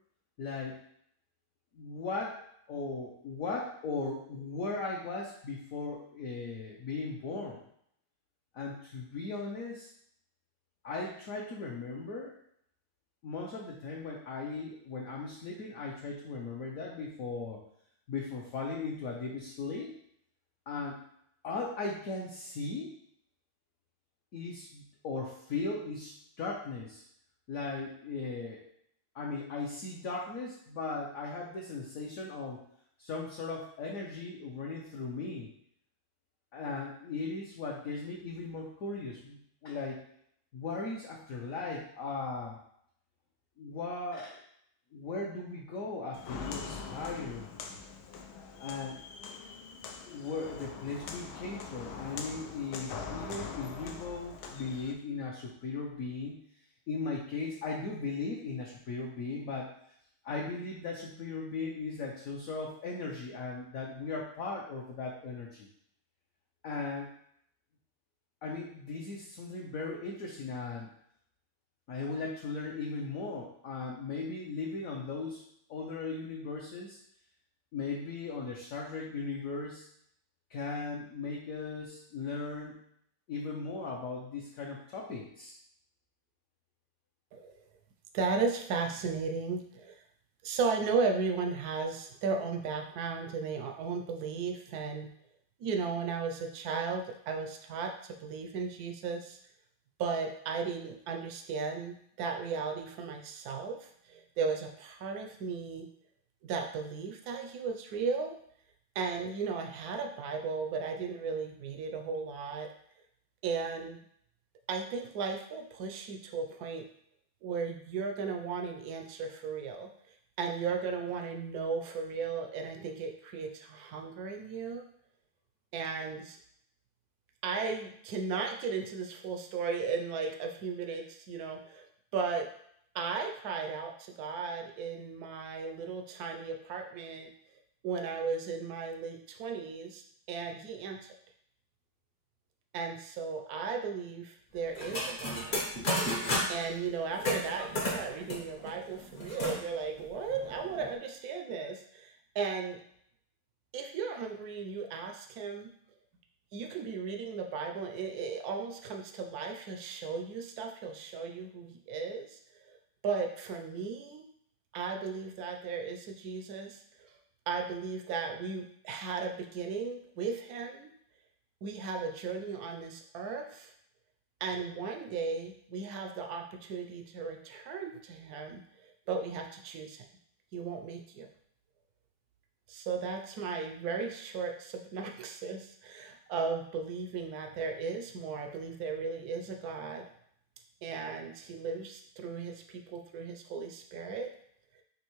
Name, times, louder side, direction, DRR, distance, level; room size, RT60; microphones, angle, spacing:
voice 1, 0.4-0.7 1.7-2.4 2.7-7.6 8.5-9.9 10.8-12.3 13.2-17.6 18.1-19.9 20.7-21.0 21.4-22.9 24.3-27.0 27.5-28.6 29.1-32.6 33.0-35.5 36.5-40.0 40.5-42.6 43.6-44.4 44.9-47.5 48.6-49.0 50.1-56.4 56.9-59.7 60.2-65.7 66.6-67.1 68.4-70.9 71.9-75.4 75.7-77.0 77.7-79.8 80.5-82.8 83.3-85.6, left 3 dB, 65° left, -2 dB, 0.8 m, -38 dB
Walk footsteps, 46.1-54.9, left 5 dB, 85° left, 1.4 m, -43 dB
voice 2, 88.1-90.0 90.4-95.1 95.6-99.4 100.0-105.9 106.4-108.3 109.0-112.7 113.4-114.0 114.7-116.9 117.4-119.9 120.4-124.8 125.7-126.4 127.4-131.9 132.1-132.5 132.9-137.3 137.8-141.1 142.7-145.6 146.5-152.8 153.7-155.7 156.5-162.4 162.7-162.8 163.0-164.2 164.7-167.1 167.5-170.9 171.6-173.7 174.4-180.0 180.5-181.3 182.7-190.1 190.8-194.3, right 5 dB, 80° right, 4 dB, 0.8 m, -36 dB
sound 1, 144.7-146.7 147.2-149.6 150.0-150.1 150.3-150.9, left 1 dB, 40° left, 0.7 m, -33 dB
5.5 x 3.1 x 3.0 m, 0.68 s
omnidirectional pair, 2.2 m